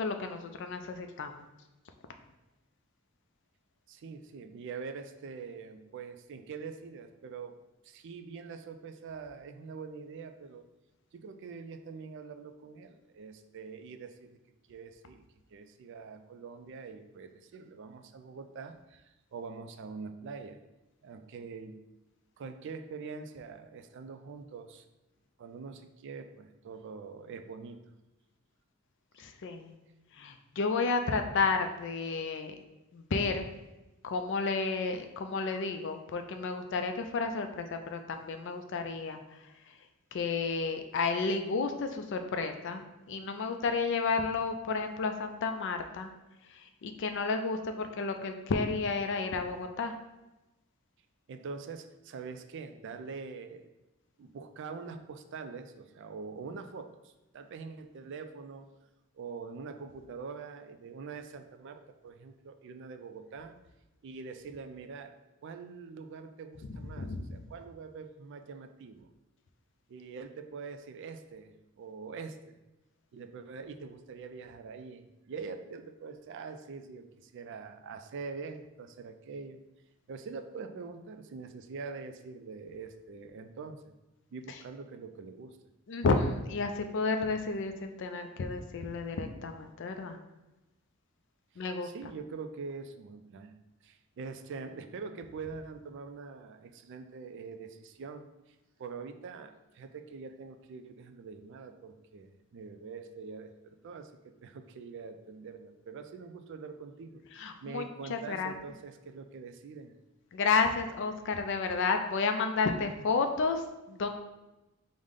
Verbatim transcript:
lo que nosotros necesitamos. Sí, sí, y a ver, este, pues, en qué decidas, pero sí, bien la sorpresa es una buena idea, pero yo creo que deberías también hablarlo con él, este, y decirle que quieres ir, que quieres ir a Colombia y pues decirle, vamos a Bogotá o vamos a una playa. Aunque cualquier experiencia estando juntos, cuando uno se quiere, pues todo es bonito. Sí. Yo voy a tratar de ver cómo le, cómo le digo, porque me gustaría que fuera sorpresa, pero también me gustaría que a él le guste su sorpresa y no me gustaría llevarlo, por ejemplo, a Santa Marta y que no le guste porque lo que él quería era ir a Bogotá. Entonces, ¿sabes qué? Darle, buscar unas postales, o sea, o, o unas fotos, tal vez en el teléfono o en una computadora, de una de Santa Marta, por ejemplo, y una de Bogotá, y decirle, mira, ¿cuál lugar te gusta más? O sea, ¿cuál lugar es más llamativo? Y él te puede decir este o este, y, le, y te gustaría viajar ahí. Y ella te puede decir, ah, sí, sí, yo quisiera hacer esto, hacer aquello. Pero sí le puedes preguntar sin necesidad de decirle, este, entonces, y buscando qué es lo que le gusta. Ujú. Y así poder decidir sin tener que decirle directamente, ¿verdad? Me Sí, gusta. yo creo que es un buen plan. Este, espero que puedan tomar una excelente eh, decisión. Por ahorita, fíjate que ya tengo que ir dejando la llamada porque mi bebé este ya despertó, así que tengo que ir a atenderla. Pero ha sido un gusto hablar contigo. Me Muchas cuentas gracias. entonces qué es lo que deciden. Gracias, Oscar, de verdad. Voy a mandarte fotos donde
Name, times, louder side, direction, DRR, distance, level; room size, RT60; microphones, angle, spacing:
voice 1, 0.0-1.4 29.2-29.7 30.1-32.5 32.9-33.5 34.0-39.7 40.1-46.1 46.5-49.9 67.0-67.2 85.9-90.2 91.6-91.9 107.3-108.5 110.3-114.1, left 4 dB, 60° left, 6 dB, 0.4 m, -31 dB
voice 2, 3.9-7.6 7.8-10.6 11.1-14.4 14.7-15.2 15.5-20.6 21.0-21.8 22.4-24.8 25.4-27.8 51.3-53.7 54.2-58.7 59.1-63.6 64.0-65.2 65.4-69.1 69.9-72.6 73.1-79.6 80.1-83.9 84.3-85.6 91.8-93.5 93.8-107.2 107.6-109.9, right 5 dB, 60° right, 8 dB, 0.3 m, -44 dB
4.9 x 2.1 x 3.7 m, 1.0 s
head